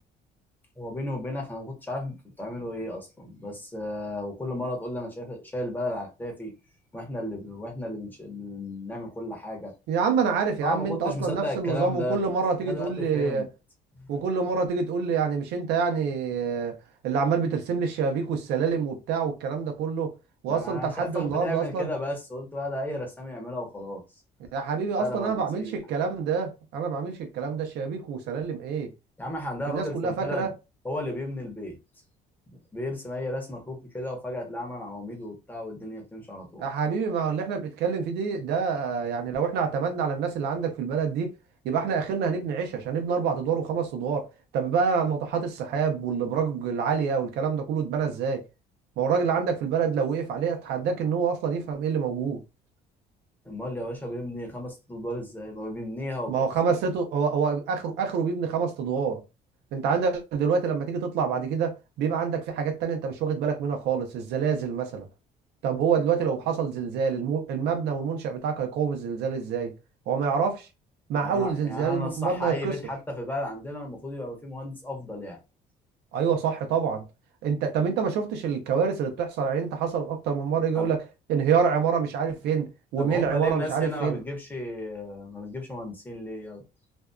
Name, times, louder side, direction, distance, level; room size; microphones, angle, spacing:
voice 1, 0.8-6.6 6.9-9.7 10.6-12.2 12.6-13.5 14.0-14.1 20.5-24.0 24.8-25.8 29.2-30.5 30.8-31.8 32.5-36.7 53.4-56.3 56.7-56.8 71.2-75.4 80.7-80.9 83.0-86.6, left 1 dB, 10° left, 1.0 m, -34 dB
voice 2, 9.9-13.5 14.1-16.8 17.0-20.1 20.4-21.9 24.5-28.9 29.7-30.5 36.6-41.3 41.6-44.3 44.5-48.4 49.0-52.4 56.3-59.2 59.7-65.1 65.6-69.7 70.1-70.7 71.1-72.7 76.1-77.0 77.4-81.0 81.3-84.2, right 6 dB, 80° right, 0.7 m, -27 dB
2.6 x 2.3 x 2.2 m
cardioid pair, 110°, 17 cm